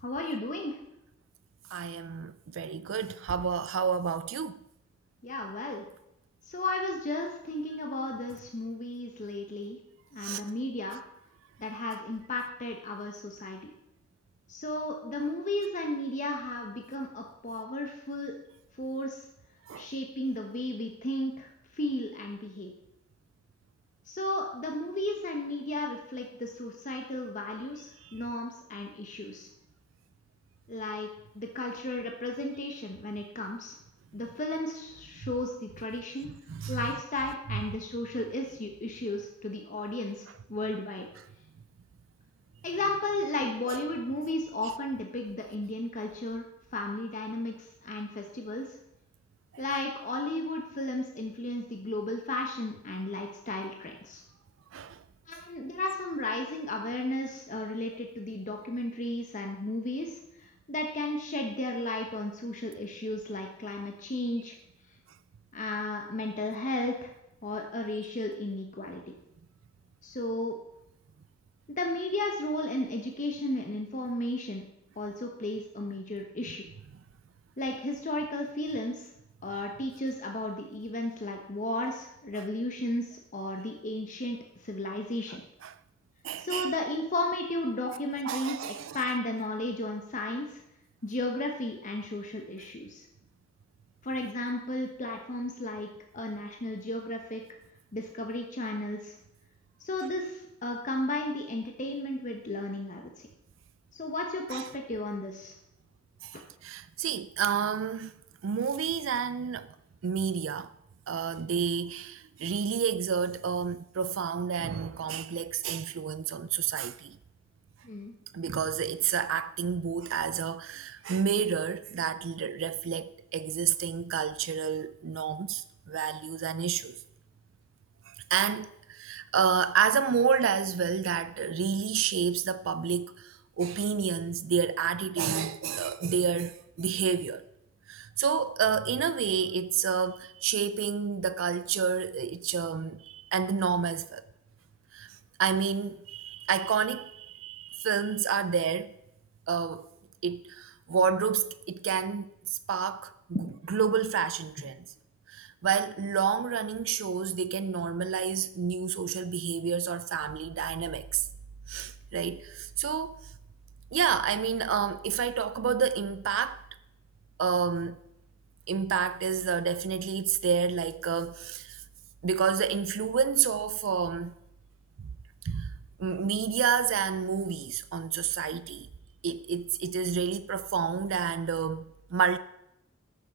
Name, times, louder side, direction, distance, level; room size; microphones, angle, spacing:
voice 1, 0.0-0.8 5.2-5.8 6.5-9.8 10.1-11.0 11.6-13.7 14.5-18.3 18.8-19.2 19.7-22.7 24.1-29.5 30.7-31.1 31.3-33.8 34.1-36.3 36.7-41.1 42.6-46.4 46.7-48.8 49.6-54.2 55.3-64.6 65.5-67.1 67.4-69.0 70.0-70.5 71.7-74.6 75.0-76.6 77.6-79.1 79.4-85.4 86.4-90.6 91.0-93.0 94.0-97.4 97.9-99.2 99.8-103.3 104.0-105.5 106.3-106.4 117.8-118.1 153.3-153.6, left 1 dB, 40° left, 1.1 m, -34 dB
voice 2, 1.7-4.6 10.2-10.4 19.7-19.9 28.0-28.1 36.5-36.8 54.7-55.0 82.3-82.5 85.6-85.8 86.2-86.7 88.2-89.0 104.5-104.7 106.2-108.1 108.4-109.7 110.0-110.7 111.1-117.2 118.3-127.0 128.1-137.4 137.9-144.2 144.9-149.0 149.5-149.9 150.2-153.1 153.7-154.8 155.3-161.3 161.7-163.3 163.9-166.6 167.4-168.0 168.7-171.8 172.2-174.3 175.4-175.7 176.0-178.9 179.2-182.4, right 7 dB, 70° right, 0.4 m, -29 dB
13.5 x 6.6 x 5.8 m
head